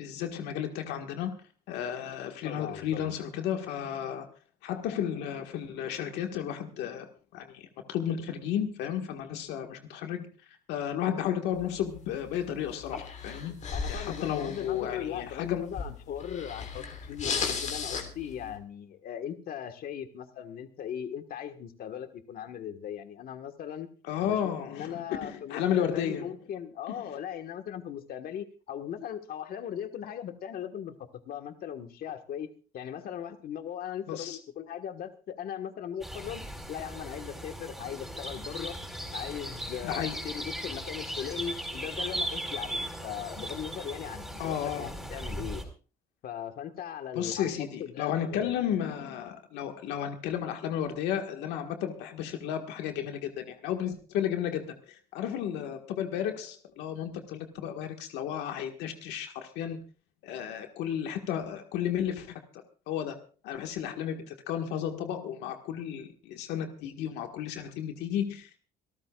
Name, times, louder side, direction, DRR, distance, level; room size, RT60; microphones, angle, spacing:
voice 1, 0.0-1.3 1.7-4.3 4.6-7.1 7.3-10.3 10.7-13.6 13.9-15.6 24.0-26.3 26.9-27.0 34.1-34.4 39.8-40.2 44.4-44.9 47.1-59.8 60.2-68.5, left 9 dB, 90° left, 5 dB, 1.7 m, -33 dB
voice 2, 2.4-3.2 13.7-23.9 24.2-30.9 31.3-38.8 39.1-45.6 46.2-47.5 47.8-48.5, left 9 dB, 60° left, 7 dB, 1.6 m, -39 dB
sound 1, 11.6-18.6, left 5 dB, 45° left, 3.2 m, -37 dB
sound 2, 36.0-45.6, right 1 dB, ahead, 4.6 m, -38 dB
26.5 x 13.5 x 2.4 m, 0.35 s
cardioid pair, 110°, 17 cm